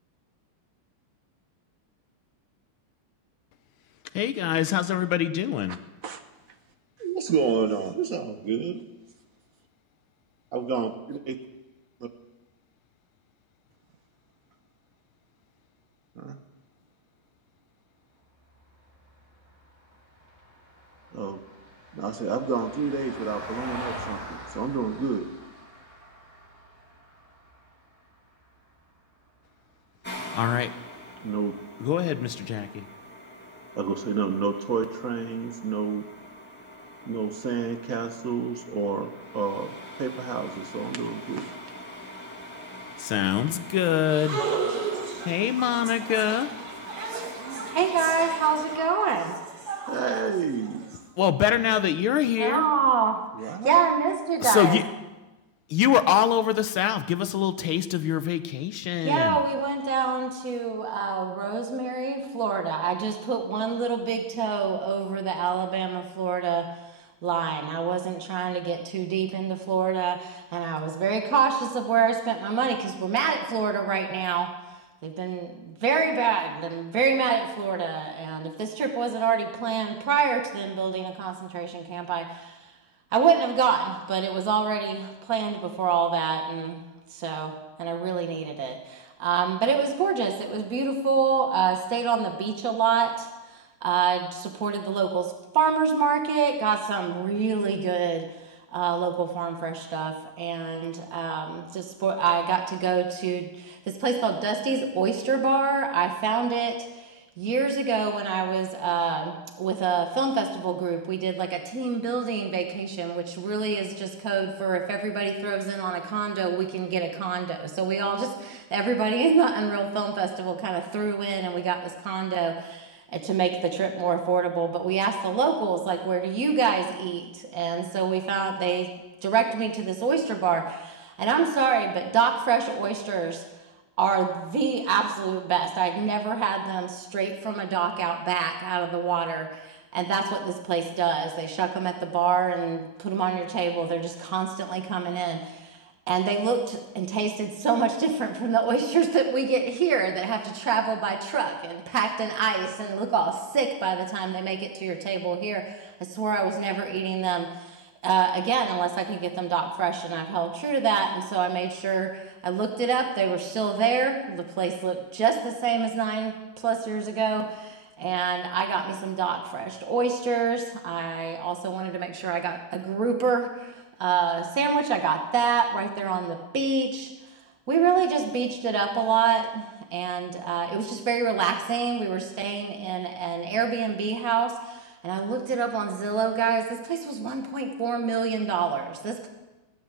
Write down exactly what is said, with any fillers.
Hey guys, how's everybody doing? What's going on? It's all good. I'm going. Huh? Oh, no, I said I've gone three days without blowing up something, so I'm doing good. All right. No, Go ahead, Mister Jackie. I was gonna say no, no toy trains, no, no sand castles or uh, paper houses. So I'm doing good. Sounds good. Hey, Monica. Hey guys, how's it going? Hey, Well, better now that you're here. Oh, right? Yeah, I missed you So you guys. you were all over the South. Give us a little taste of your vacation. Yeah, we went down to uh, Rosemary, Florida. I just put one little big toe over the Alabama-Florida line. I wasn't trying to get too deep into Florida, and I was very cautious of where I spent my money because we're mad at Florida right now. They've been very bad. Been very mad at Florida, and if this trip wasn't already planned prior to them building a concentration camp, I I wouldn't have gone, but it was already planned before all that, and so, and I really needed it. Um, but it was gorgeous. It was beautiful. Uh, stayed on the beach a lot. Uh, supported the local farmers market. Got some really good uh, local farm fresh stuff, and um, just sport, I got to go to this place called Dusty's Oyster Bar. I found it years ago when I was um, with a film festival group. We did like a team building vacation, which really is just code for if everybody throws in on a condo, we can get a condo. So we all just, everybody in the Unreal Film Festival kind of threw in, and we got this condo uh, to make the trip more affordable. But we asked the locals, like, where do you guys eat? And so we found, they directed me to this oyster bar. And I'm sorry, but Dock Fresh oysters are the absolute best. I'd never had them straight from a dock out back out of the water, and that's what this place does. They shuck them at the bar and put them on your table. They're just constantly coming in, and they looked and tasted so much different from the oysters that we get here that have to travel by truck and packed in ice and look all sick by the time they make it to your table here. I swore I was never eating them Uh, again, unless I could get them dock fresh, and I've held true to that, and so I made sure I looked it up. They were still there. The place looked just the same as nine plus years ago, and I got me some dock fresh oysters. I also wanted to make sure I got a grouper uh, sandwich. I got that right there on the beach. We really just beached it up a lot, and uh, it was just very relaxing. We were staying in an Airbnb house, and I looked it up on Zillow, guys. This place was one point four million dollars. This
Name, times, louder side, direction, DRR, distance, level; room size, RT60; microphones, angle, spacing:
voice 1, 4.1-5.8 30.3-30.7 31.8-32.8 43.0-44.4 45.2-46.5 51.2-52.6 54.4-54.8 55.7-59.4, left 11 dB, 75° left, 13 dB, 1.5 m, -24 dB
voice 2, 7.0-8.9 10.5-11.3 12.0-12.1 16.2-16.4 21.1-21.4 21.9-25.3 31.2-31.5 33.7-36.1 37.1-41.5 49.9-50.9 53.3-53.7, right 6 dB, 65° right, 7 dB, 0.8 m, -29 dB
Vehicle, 18.4-28.8 31.1-31.2, equal, 15° right, 3.0 m, -43 dB
sound 1, 30.0-48.8, left 1 dB, 5° left, 1.5 m, -43 dB
sound 2, 44.1-51.0, right 5 dB, 85° right, 2.4 m, -34 dB
voice 3, 47.7-49.4 52.4-54.8 59.0-66.7 66.9-74.5 75.0-82.6 83.1-86.8 87.1-128.9 129.2-133.4 134.0-145.8 146.1-166.3 166.6-177.1 177.7-189.3, right 6 dB, 50° right, 3 dB, 1.4 m, -26 dB
16.0 x 6.3 x 8.8 m, 1.1 s
omnidirectional pair, 2.4 m